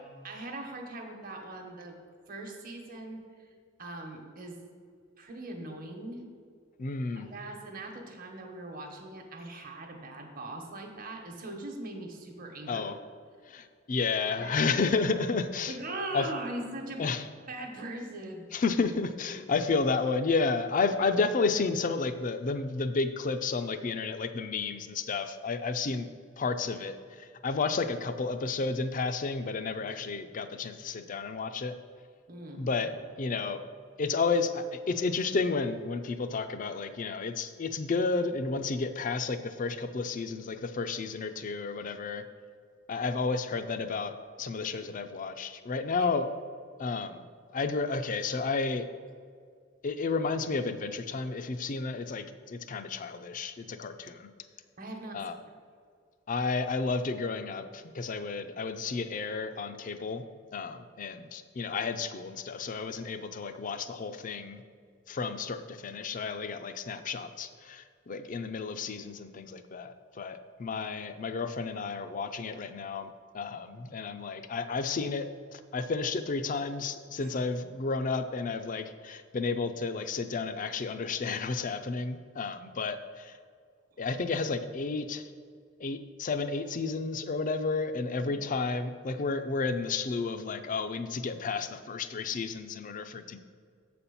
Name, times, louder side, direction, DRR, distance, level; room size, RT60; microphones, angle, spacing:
voice 1, 0.2-2.0 2.3-3.5 3.8-4.6 5.2-6.2 7.1-12.8 14.2-14.6 15.7-17.1 17.5-18.5 19.3-19.6 32.3-33.0 45.9-46.1 54.8-55.5 77.2-77.3 88.2-88.3, right 2 dB, 45° right, 3 dB, 1.1 m, -41 dB
voice 2, 6.8-7.3 12.7-13.0 13.5-15.7 16.1-16.3 17.0-17.2 18.5-26.1 26.4-31.7 32.6-32.9 33.2-33.6 34.0-42.2 42.9-46.3 46.8-47.2 47.5-48.9 49.8-54.3 55.1-55.3 56.3-60.2 60.5-64.6 65.1-83.3 84.0-85.2 85.8-93.4, left 4 dB, 45° left, 10 dB, 0.5 m, -32 dB
7.5 x 4.3 x 6.9 m, 2.1 s
head